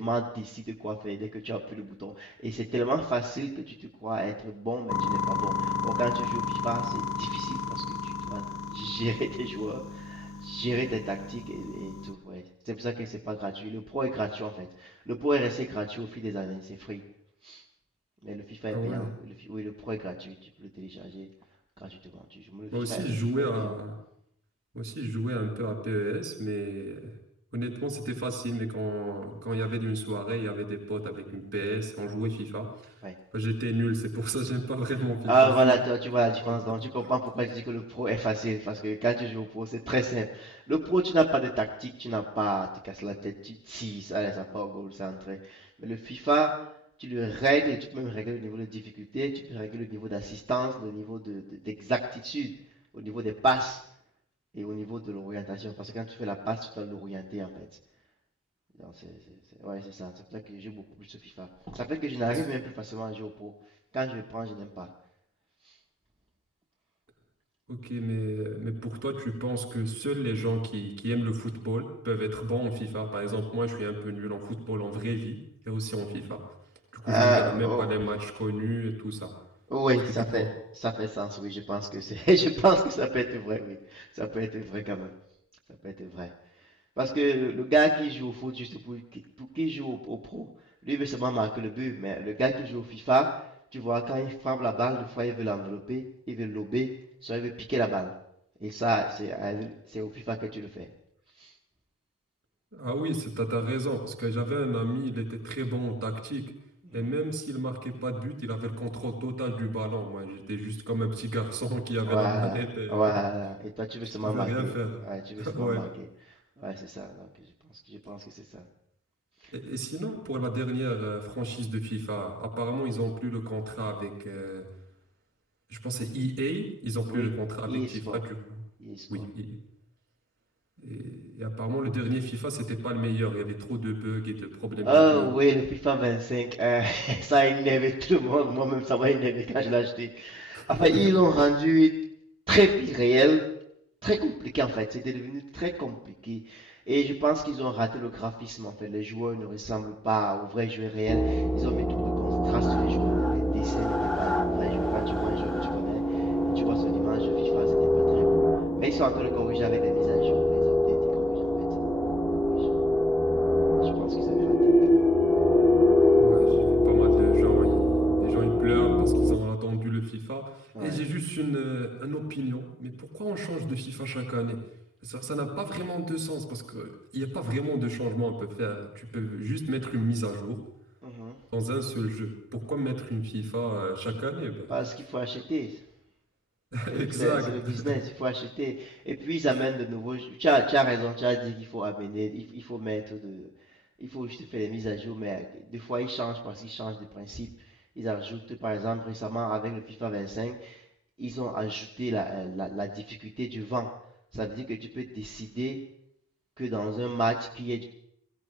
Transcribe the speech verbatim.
décide quoi faire dès que tu as appuyé le bouton. Et c'est tellement facile que tu te crois être bon, mais tu n'es pas bon. Donc quand tu joues FIFA, c'est difficile parce que tu dois gérer tes joueurs, gérer tes tactiques et, et tout. Ouais. C'est pour ça que c'est pas gratuit. Le pro est gratuit en fait. Le pro est resté gratuit au fil des années, c'est free. Mais le FIFA est payant. Ah ouais. le, oui, le pro est gratuit, tu peux le télécharger gratuitement. Tu joues, le Moi FIFA aussi, je jouais à... Moi aussi, je jouais un peu à P E S, mais honnêtement, c'était facile. Mais quand, quand il y avait une soirée, il y avait des potes avec une P S, on jouait FIFA. Ouais. J'étais nul, c'est pour ça que j'aime pas vraiment FIFA. Ah voilà, toi, tu vois la différence. Donc, tu comprends pourquoi je dis que le pro est facile. Parce que quand tu joues au pro, c'est très simple. Le pro, tu n'as pas de tactique, tu n'as pas à te casser la tête, tu tires, ça, ça part au goal, c'est entré. Mais le FIFA, tu le règles, tu peux même régler le niveau de difficulté, tu peux régler le niveau d'assistance, le niveau d'exactitude, de, de, au niveau des passes et au niveau de l'orientation. Parce que quand tu fais la passe, tu dois l'orienter en fait. C'est ouais, c'est ça. C'est pour ça que je joue beaucoup plus sur FIFA. Ça fait que je n'arrive même plus facilement à jouer au pro. Quand je le prends, je n'aime pas. Ok, mais, mais pour toi, tu penses que seuls les gens qui, qui aiment le football peuvent être bons en FIFA? Par exemple, moi, je suis un peu nul en football en vraie vie et aussi en FIFA. Du coup, je ne regarde même pas oh, les matchs connus et tout ça. oui, Est-ce que ça tu penses? fait, ça fait sens. Oui, je pense que c'est, je pense que ça peut être vrai. Oui, ça peut être vrai quand même. Ça peut être vrai. Parce que le gars qui joue au foot juste pour, pour qui joue au, au pro, lui veut seulement marquer le but. Mais le gars qui joue au FIFA, tu vois, quand il frappe la balle, des fois il veut l'envelopper, il veut lober, soit il veut piquer la balle. Et ça, c'est c'est au FIFA que tu le fais. Ah oui, c'est- t'as t'as raison, parce que j'avais un ami, il était très bon en tactique, et même s'il marquait pas de but, il avait le contrôle total du ballon. Moi, j'étais juste comme un petit garçon qui avait la Voilà, manette et voilà. Et toi, tu veux je seulement pouvais rien marquer. faire. Ouais, tu veux seulement Ouais. marquer. Ouais, c'est ça. Donc, je pense que, je pense que c'est ça. Et, et sinon, pour la dernière euh, franchise de FIFA, apparemment, ils ont plus le contrat avec, euh, je pense que c'est E A, ils ont plus le Oui, contrat avec FIFA. eSport. Du coup. Oui, eSport. et, et- et apparemment, le dernier FIFA, c'était pas le meilleur. Il y avait trop de bugs et de problèmes Ah techniques. oui, le FIFA vingt-cinq, euh, ça a énervé tout le monde. Moi-même, ça m'a énervé quand je l'ai acheté. Enfin, ils l'ont rendu très irréel, très compliqué en fait. C'était devenu très compliqué. Et je pense qu'ils ont raté le graphisme en fait. Les joueurs ne ressemblent pas aux vrais joueurs réels. Ils ont mis trop de contraste sur les joueurs. Les dessins n'étaient pas vrais joueurs. Quand tu vois un joueur que tu connais, et tu vois son image de FIFA, c'était pas très beau. Mais ils sont en train de corriger avec des mises à jour, des updates, ils corrigent en fait. Ils corrigent. Je pense qu'ils avaient raté quand même. Ouais, j'ai vu pas mal de gens, ils, les gens ils pleurent parce qu'ils ont attendu le FIFA. Et Ouais. j'ai juste une, euh, une opinion. Mais pourquoi on change de FIFA chaque année? Ça, ça n'a pas vraiment de sens parce qu'il n'y a pas vraiment de changement à peut faire. Tu peux juste mettre une mise à jour Mhm. dans un seul jeu. Pourquoi mettre une FIFA euh, chaque année? Ben, Parce qu'il faut acheter. C'est le, c'est le exact. business, il faut acheter. Et puis ils amènent de nouveaux. Tu as, tu as raison, tu as dit qu'il faut amener, il, il faut mettre de. Il faut juste faire des mises à jour, mais des fois ils changent parce qu'ils changent de principe. Ils ajoutent, par exemple, récemment avec le FIFA vingt-cinq, ils ont ajouté la, la, la difficulté du vent. Ça veut dire que tu peux décider que dans un match qu'il y ait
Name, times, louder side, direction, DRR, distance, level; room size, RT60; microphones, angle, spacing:
voice 1, 0.0-8.4 8.7-17.0 17.4-17.6 18.2-21.3 21.8-23.7 33.0-33.1 35.3-46.5 47.0-52.5 52.9-53.8 54.5-57.7 58.8-59.2 59.6-63.5 63.9-64.9 77.1-77.9 79.7-80.4 80.7-85.1 85.8-86.3 87.0-90.5 90.8-93.4 93.7-96.9 97.2-98.1 98.6-100.9 101.4-101.5 106.9-107.1 112.1-112.6 112.9-114.8 115.0-116.1 116.6-117.3 117.9-118.6 119.4-119.5 127.1-127.3 127.7-128.2 128.8-129.2 134.8-141.9 142.5-143.4 144.0-146.0 146.2-158.4 158.8-161.5 162.4-162.7 163.8-164.5 164.9-165.0 170.7-171.0 181.0-181.4 184.7-185.8 186.9-193.5 194.0-197.5 198.0-200.8 201.2-203.9 204.3-205.8 206.6-207.8, right 1 dB, 25° right, -1 dB, 1.0 m, -29 dB
sound 1, 4.9-12.1, left 5 dB, 65° left, 1.2 m, -33 dB
voice 2, 18.7-19.1 22.7-24.0 24.7-27.1 27.5-32.9 33.3-35.8 36.4-36.5 37.0-37.1 62.3-62.4 67.7-75.4 75.6-76.5 76.9-79.3 80.3-80.5 102.7-106.4 106.9-113.0 114.2-115.0 115.4-115.9 119.5-124.7 125.7-128.6 129.1-129.6 130.8-135.3 140.5-140.7 166.2-174.6 175.0-180.6 181.5-184.9 186.7-187.9, right 1 dB, 55° right, -1 dB, 4.5 m, -31 dB
sound 2, 151.1-169.4, left 1 dB, ahead, 0.9 m, -23 dB
22.0 x 17.0 x 3.2 m, 0.73 s
head